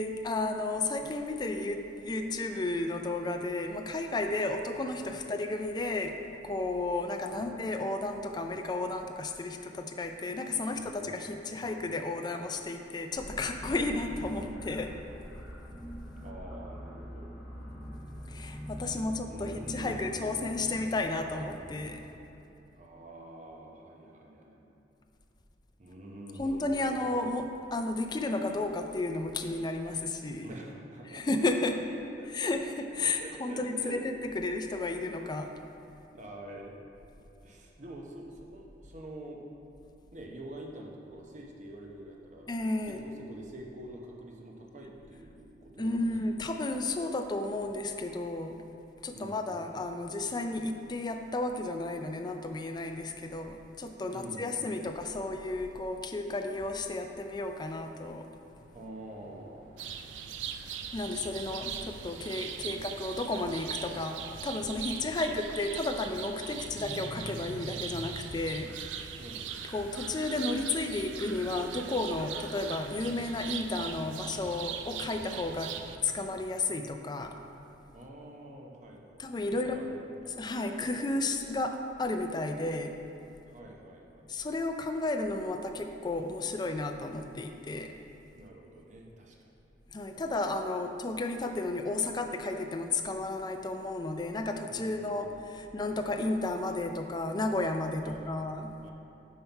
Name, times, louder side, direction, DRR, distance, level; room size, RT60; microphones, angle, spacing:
voice 1, 0.0-6.2 6.4-14.9 18.3-22.0 26.4-30.5 31.1-31.8 32.3-35.5 42.5-43.0 45.8-48.6 49.0-58.3 60.9-69.1 69.7-75.8 76.0-77.4 79.2-79.8 80.4-82.9 84.3-88.0 89.9-98.7, left 2 dB, 25° left, 5 dB, 0.3 m, -33 dB
voice 2, 10.7-11.7 14.4-14.7 16.2-17.4 18.8-20.3 22.7-24.7 25.8-27.3 30.4-31.2 32.2-34.0 36.1-36.7 37.4-39.4 40.1-42.5 42.8-46.0 49.1-49.6 54.1-54.6 58.7-59.8 62.5-62.6 63.8-64.2 66.5-66.7 69.2-69.4 77.9-80.6 83.5-84.3 88.3-89.5 94.6-96.0 98.0-98.4 98.8-98.9, right 1 dB, 40° right, 0 dB, 0.8 m, -47 dB
sound 1, 13.1-22.0, equal, ahead, 0.8 m, -44 dB
sound 2, 58.3-76.9, right 1 dB, 45° left, 0.9 m, -52 dB
sound 3, 59.8-76.0, right 8 dB, 85° right, 0.4 m, -40 dB
5.6 x 5.5 x 4.4 m, 2.9 s
head